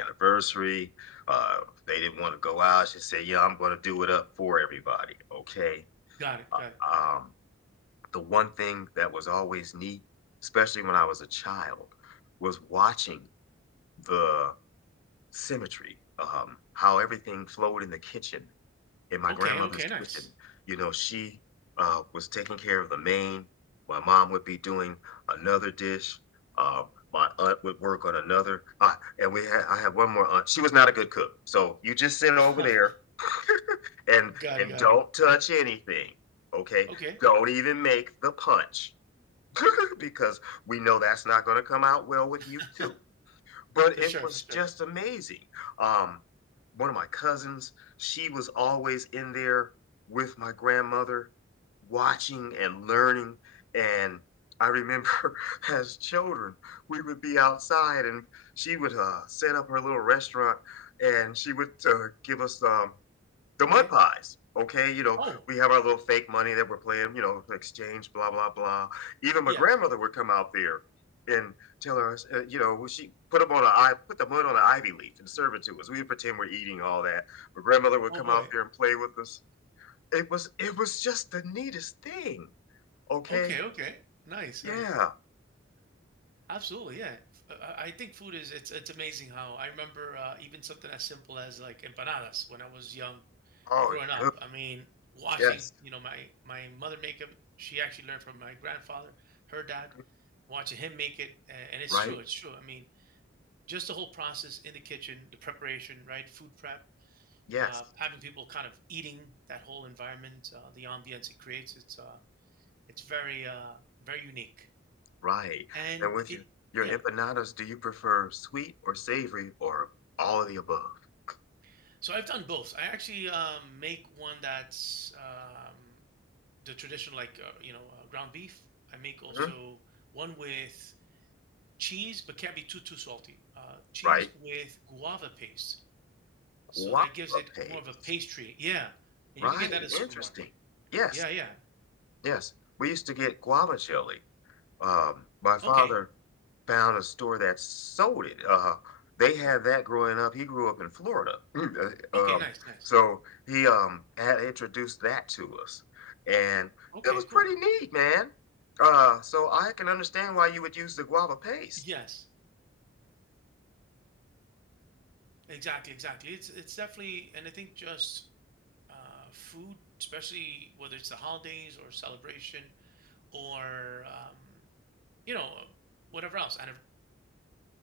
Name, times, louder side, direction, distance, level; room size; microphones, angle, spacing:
voice 1, 0.0-5.8 6.5-7.3 8.1-10.0 10.5-11.9 12.4-13.3 14.1-14.6 15.3-18.5 19.1-19.7 20.7-21.4 21.8-23.5 23.9-26.2 26.6-26.9 27.1-32.9 33.2-33.8 34.1-36.1 36.5-36.9 37.2-38.9 39.5-42.9 43.5-46.2 46.8-47.7 48.0-49.7 50.1-51.3 51.9-53.4 53.7-54.2 54.6-62.9 63.6-64.2 64.6-65.2 65.5-70.8 71.3-71.5 71.8-79.4 80.1-82.5 83.1-83.5 84.6-85.1 93.7-94.3 95.4-95.5 101.9-102.2 107.5-107.7 115.2-116.4 116.7-119.9 120.2-120.9 129.3-129.5 134.0-134.3 136.8-137.8 139.4-140.3 140.9-141.2 142.2-142.5 142.8-144.2 144.8-146.0 146.7-152.4 152.9-156.7 157.0-158.3 158.8-161.8, left 9 dB, 85° left, 0.3 m, -27 dB
voice 2, 6.2-6.7 19.3-20.3 32.4-32.7 33.4-33.5 34.4-34.9 36.9-37.2 42.4-42.9 44.0-44.6 63.8-63.9 65.2-65.4 69.5-69.6 78.1-78.5 83.3-85.0 86.5-87.2 87.5-93.2 93.5-94.9 95.1-99.9 100.5-102.8 103.7-106.8 107.6-112.2 113.0-114.7 115.7-116.4 116.8-116.9 121.6-126.0 126.7-128.6 128.9-129.8 130.1-130.9 131.8-135.8 136.7-138.9 139.4-140.3 141.1-141.6 145.6-145.9 152.1-152.9 156.9-157.4 161.8-162.2 165.5-168.2 168.9-172.7 173.0-174.5 175.3-175.7 176.1-176.8, right 6 dB, 50° right, 1.0 m, -39 dB
15.0 x 6.0 x 2.7 m
head